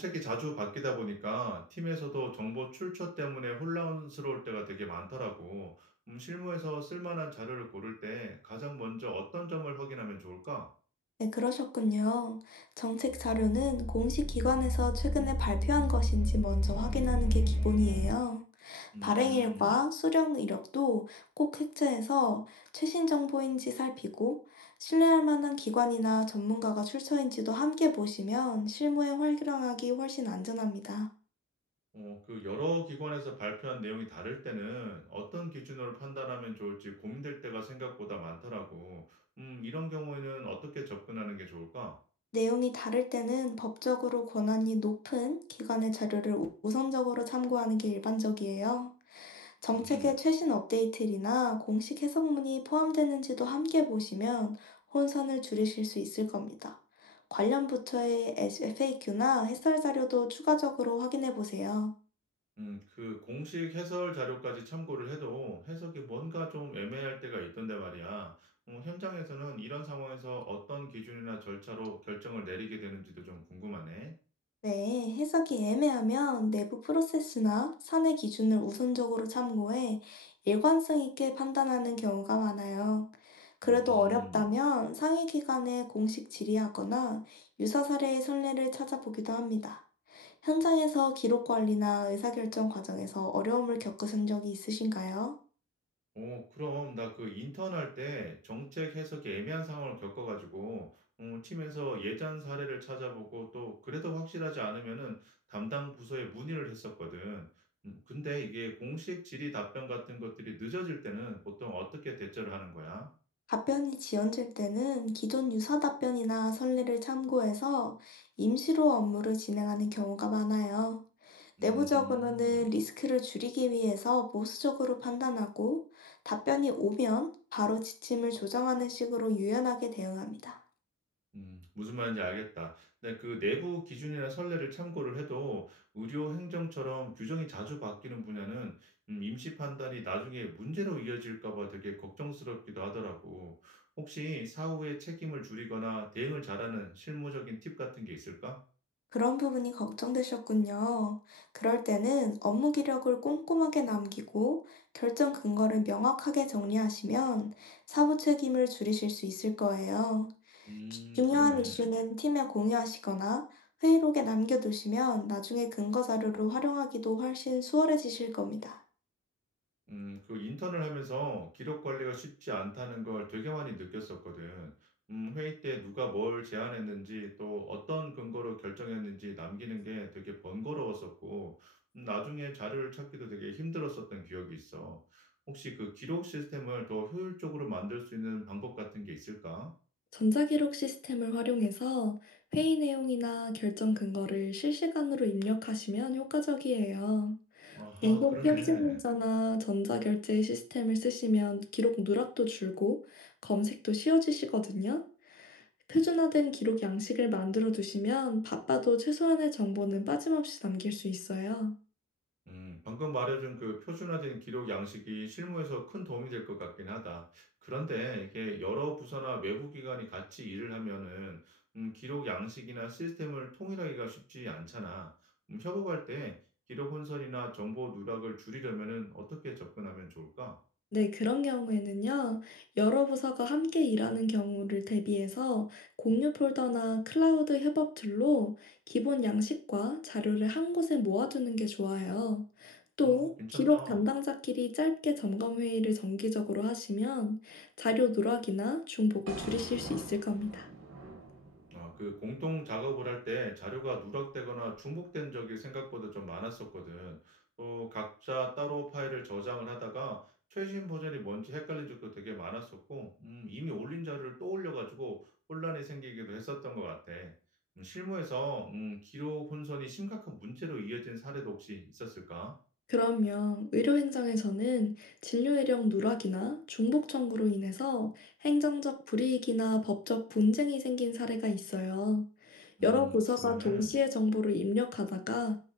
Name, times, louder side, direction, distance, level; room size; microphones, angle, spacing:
voice 1, 0.0-10.7 18.9-19.8 31.9-41.9 49.7-50.1 62.6-74.1 83.6-84.4 96.2-100.9 101.2-107.4 107.8-113.1 121.6-122.6 131.3-148.6 160.6-161.7 169.9-174.7 175.1-189.7 197.7-199.0 212.5-225.1 225.5-226.3 226.7-230.5 243.0-244.0 251.7-260.2 260.5-265.2 265.5-267.3 267.8-272.5 282.8-283.1 283.4-283.9, right 1 dB, 35° right, 1.0 m, -39 dB
voice 2, 11.2-31.1 42.3-56.8 57.0-61.9 74.6-89.8 90.1-95.3 113.5-130.6 149.1-160.6 160.9-163.4 163.8-168.8 190.1-192.2 192.5-205.0 205.3-205.6 205.9-211.8 230.9-250.7 272.9-285.6, left 3 dB, 45° left, 0.4 m, -30 dB
sound 1, 13.1-18.1, equal, 25° left, 0.9 m, -31 dB
sound 2, 249.3-253.4, right 2 dB, 70° right, 0.8 m, -45 dB
5.4 x 3.3 x 2.5 m
head